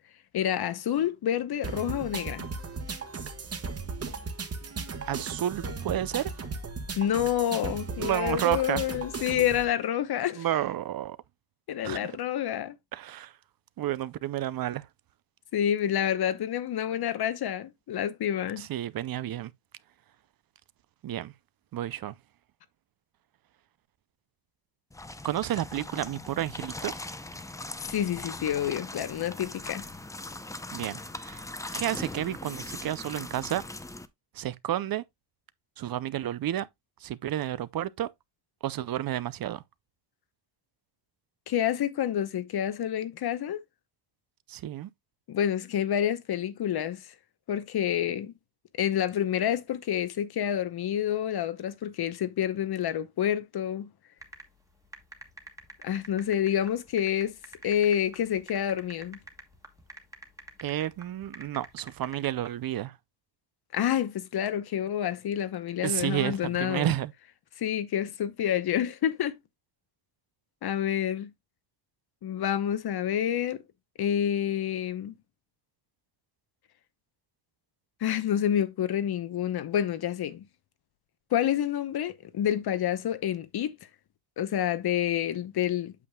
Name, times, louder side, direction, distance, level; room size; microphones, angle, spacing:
voice 1, 0.3-2.5 7.0-10.5 11.7-12.7 15.5-18.7 27.8-29.9 41.5-43.6 45.3-47.1 47.5-48.3 48.8-53.9 55.8-57.4 57.6-59.2 63.7-66.9 67.6-69.3 70.6-71.3 72.2-73.6 74.0-75.1 78.0-80.5 81.3-83.7 84.4-85.9, left 10 dB, 60° left, 0.9 m, -28 dB
sound 1, 1.6-9.6, right 4 dB, 35° right, 1.4 m, -36 dB
voice 2, 5.0-6.3 8.0-8.8 10.3-11.2 11.8-12.2 12.9-13.4 13.8-14.9 18.6-19.5 21.0-21.3 21.7-22.1 25.2-26.9 30.7-31.4 31.7-33.6 34.3-35.0 35.8-36.7 37.0-38.1 38.6-39.6 44.5-44.9 60.6-63.0 65.8-67.1, right 12 dB, 55° right, 0.5 m, -31 dB
sound 2, 24.9-34.1, left 2 dB, 10° left, 0.5 m, -40 dB
sound 3, 54.2-62.6, right 1 dB, 5° right, 1.4 m, -47 dB
8.4 x 7.2 x 2.2 m
wide cardioid pair, 150°, 44 cm